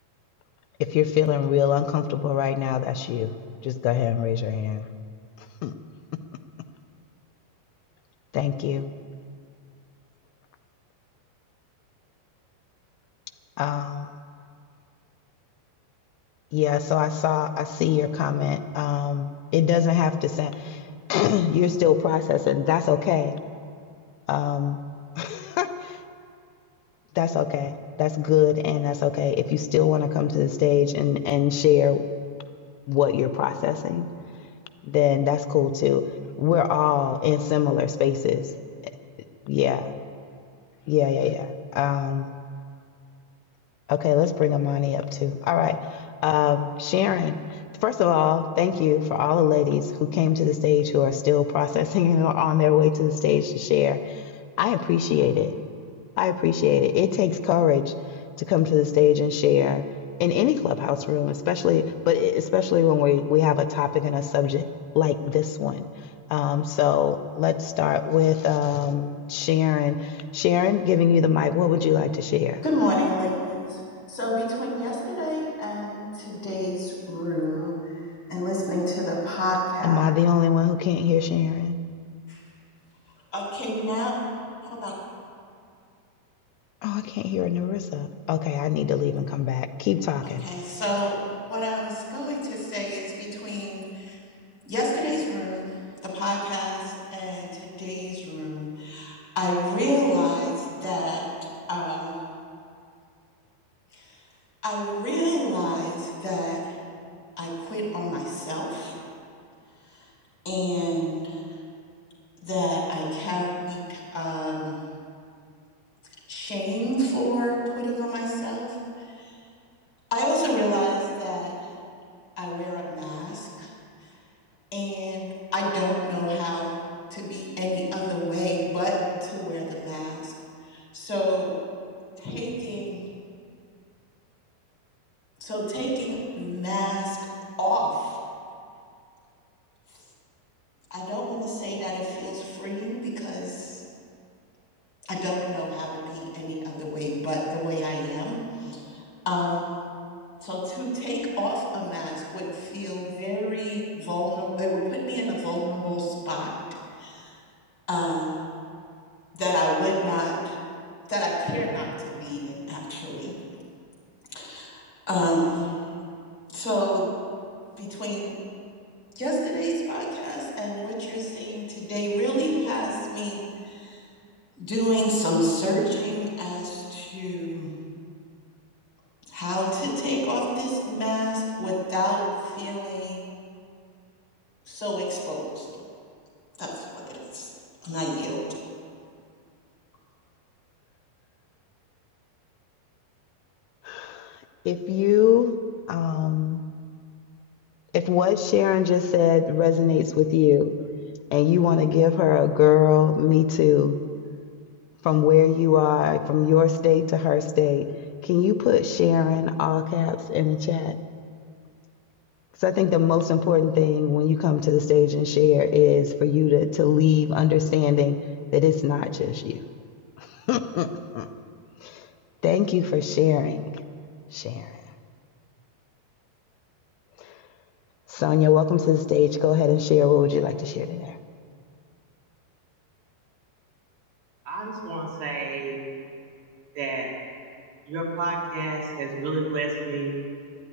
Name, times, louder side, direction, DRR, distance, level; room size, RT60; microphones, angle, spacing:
voice 1, 0.9-3.3 3.6-4.9 5.6-5.7 8.3-8.9 13.6-14.1 16.5-20.8 21.1-23.3 24.3-24.8 25.2-26.0 27.2-27.7 28.0-32.0 32.9-34.1 34.8-36.0 36.4-38.4 39.5-39.9 40.9-42.3 43.9-49.8 50.1-54.2 54.6-55.5 56.2-57.9 58.4-59.8 60.2-64.7 65.0-65.8 66.3-72.6 79.8-81.8 86.8-90.5 193.9-194.3 194.7-195.6 195.9-196.6 197.9-200.7 201.3-204.0 205.0-207.9 208.2-211.0 212.6-218.1 218.5-219.6 220.2-220.9 221.1-221.3 221.8-222.1 222.4-223.7 224.3-224.8 228.1-231.2, left 11 dB, 90° left, 11 dB, 2.8 m, -22 dB
voice 2, 72.6-73.8 74.1-80.0 82.3-82.4 83.3-84.1 84.6-84.9 90.2-94.2 94.6-95.8 96.0-102.2 103.9-104.2 104.6-106.8 107.4-108.9 110.4-111.6 112.4-114.8 116.3-119.4 120.1-121.7 122.4-123.7 124.7-126.8 127.1-128.9 129.2-130.3 130.7-131.6 132.2-133.0 135.4-137.2 137.6-138.2 140.9-143.8 145.1-149.8 150.4-156.5 157.0-157.3 157.9-158.4 159.3-160.6 161.1-163.3 164.3-165.8 166.5-167.1 167.8-168.3 169.2-174.0 174.6-177.7 179.3-183.2 184.7-185.7 186.6-187.5 187.8-188.4, left 1 dB, 30° left, -3 dB, 4.5 m, -28 dB
voice 3, 234.5-235.8 236.8-237.1 237.9-240.2, right 2 dB, 80° right, -1 dB, 4.4 m, -30 dB
12.5 x 11.0 x 9.5 m, 2.3 s
omnidirectional pair, 4.9 m